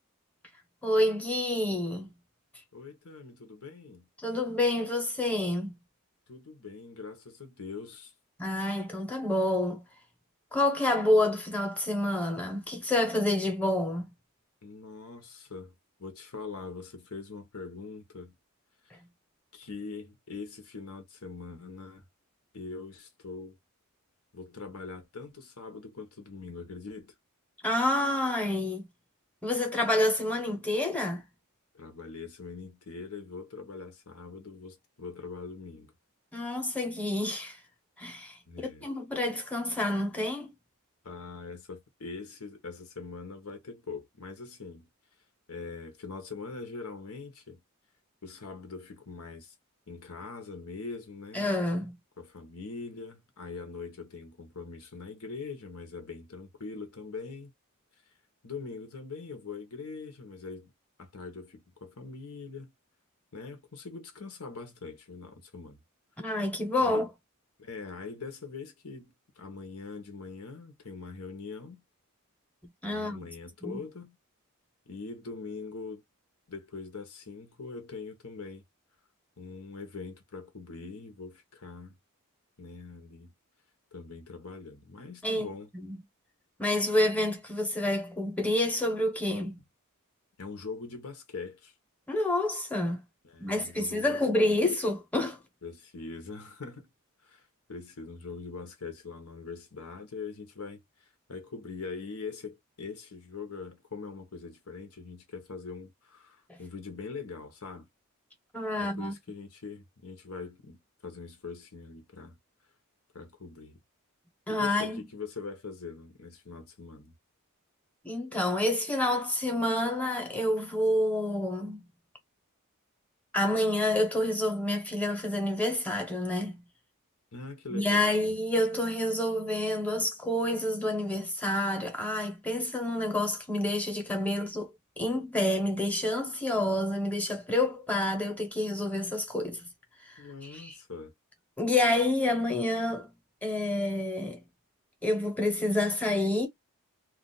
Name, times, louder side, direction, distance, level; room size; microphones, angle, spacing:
voice 1, 0.8-2.1 4.2-5.8 8.4-9.8 10.5-14.1 27.6-28.8 29.4-31.2 36.3-37.6 38.0-38.4 38.8-40.5 51.3-52.0 66.2-67.1 72.8-73.2 73.6-73.8 85.2-85.5 85.7-86.0 86.6-89.6 92.1-93.0 93.4-95.4 106.5-106.6 108.5-109.1 114.5-115.0 118.0-121.8 123.3-126.6 127.7-134.7 135.0-139.7 140.1-140.7 141.6-143.1 143.4-144.4 145.0-146.5, left 1 dB, 5° left, 1.0 m, -28 dB
voice 2, 2.7-4.1 6.3-8.1 14.6-18.4 19.5-22.0 22.5-23.6 24.3-27.1 31.7-35.9 38.5-38.9 41.0-44.9 45.5-47.6 48.2-49.5 49.9-51.5 52.2-57.5 58.4-60.7 61.0-62.7 63.3-65.8 66.8-67.1 67.6-71.8 72.9-74.2 74.9-76.0 76.5-78.6 79.4-82.0 82.6-83.3 83.9-85.7 90.4-91.7 93.2-94.2 95.6-96.9 97.2-107.9 108.7-112.4 113.1-113.8 114.5-117.1 127.3-128.4 140.2-141.1, left 4 dB, 80° left, 1.0 m, -42 dB
2.5 x 2.4 x 3.9 m
head